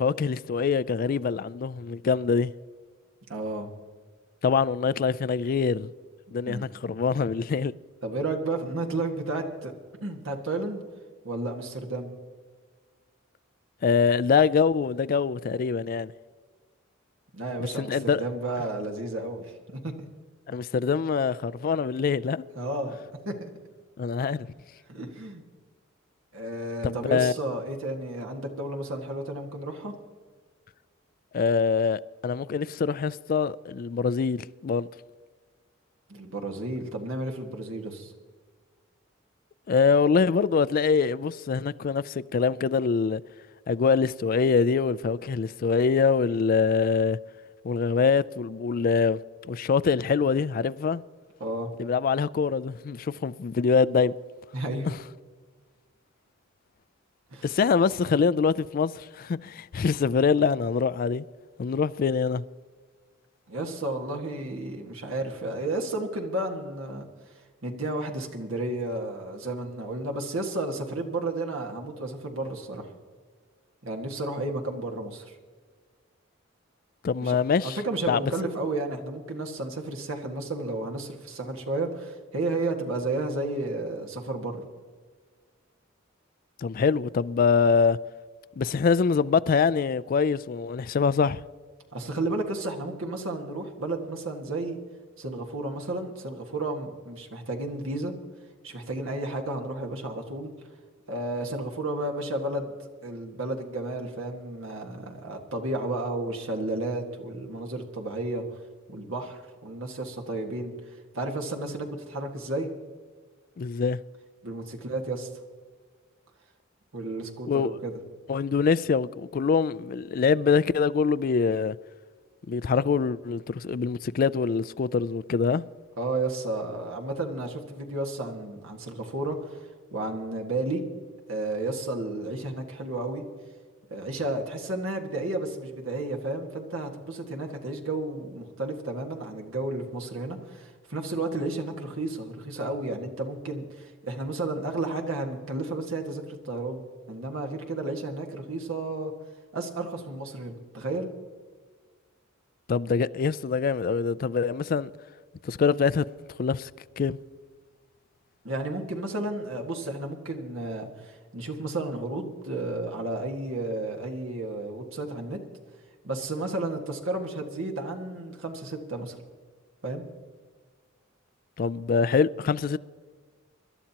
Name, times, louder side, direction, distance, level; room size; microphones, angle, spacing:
voice 1, 0.0-2.5 4.4-5.9 6.3-7.7 13.8-16.1 17.8-18.2 20.5-22.4 24.0-24.5 26.8-27.3 31.3-34.9 39.7-43.2 43.7-47.2 47.6-51.0 51.8-54.1 54.9-55.0 57.4-61.3 61.6-62.4 77.0-77.8 78.1-78.3 86.6-88.0 88.6-91.4 113.6-114.0 117.5-117.8 118.3-121.8 122.5-125.6 152.7-154.9 155.4-156.1 156.4-156.7 157.0-157.2 171.6-172.8, left 5 dB, 45° left, 0.3 m, -24 dB
voice 2, 3.3-3.7 6.3-6.7 8.0-9.7 10.0-10.8 11.2-12.1 17.3-19.9 22.6-23.0 23.3-23.5 24.9-25.4 26.3-29.9 36.1-38.1 51.4-51.7 54.5-54.9 57.3-57.5 63.5-67.1 67.6-72.9 73.8-75.4 77.2-77.4 77.6-84.6 91.9-94.8 95.2-98.1 98.6-100.5 101.1-102.7 103.0-108.4 108.9-110.7 111.1-112.7 114.4-115.3 116.9-117.9 126.0-129.6 129.9-130.8 131.3-133.2 133.9-146.8 147.1-149.1 149.5-151.1 158.4-165.4 166.0-169.2 169.8-170.1, right 2 dB, 75° right, 1.8 m, -32 dB
25.5 x 12.5 x 2.9 m
head